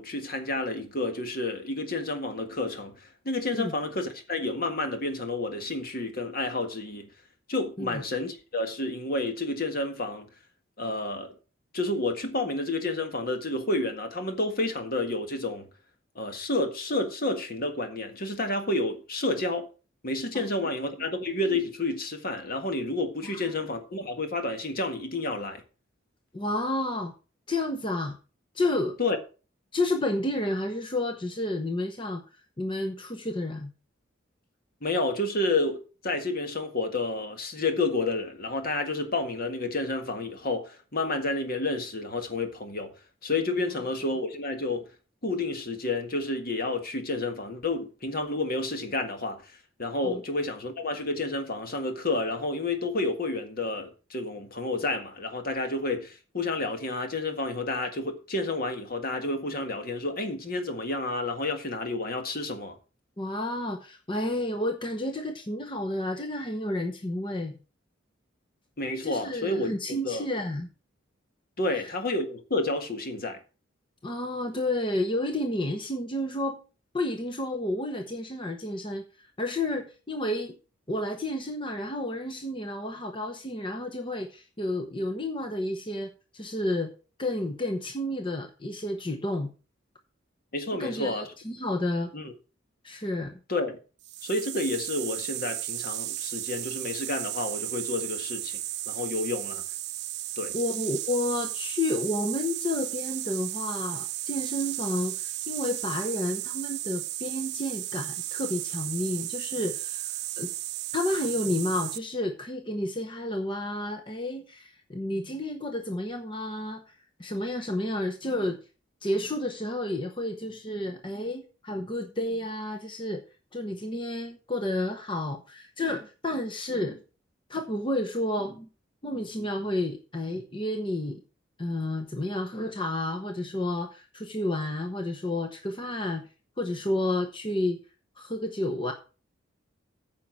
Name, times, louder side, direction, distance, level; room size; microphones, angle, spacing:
voice 1, 0.0-7.1 7.5-10.3 10.8-11.3 11.7-15.7 16.1-19.7 20.0-25.6 29.0-29.2 34.8-42.9 43.2-44.9 45.2-49.5 49.8-62.8 68.8-70.2 71.6-73.4 90.5-91.3 92.1-92.3 93.5-93.8 94.2-99.6 100.3-100.6, left 2 dB, 50° left, 1.7 m, -30 dB
voice 2, 26.3-27.1 27.5-28.2 28.5-29.0 29.7-33.7 50.0-50.2 63.2-67.6 69.0-70.7 71.7-71.9 74.0-76.6 76.9-80.5 80.9-86.9 87.2-89.5 90.8-92.1 92.8-93.4 100.5-110.5 110.9-116.9 117.2-118.6 119.0-123.2 123.5-127.0 127.5-128.7 129.0-131.2 131.6-136.2 136.6-137.8 138.2-138.9, left 1 dB, 25° left, 0.9 m, -31 dB
sound 1, 94.0-112.0, right 15 dB, 60° right, 0.6 m, -34 dB
9.4 x 5.8 x 6.0 m
head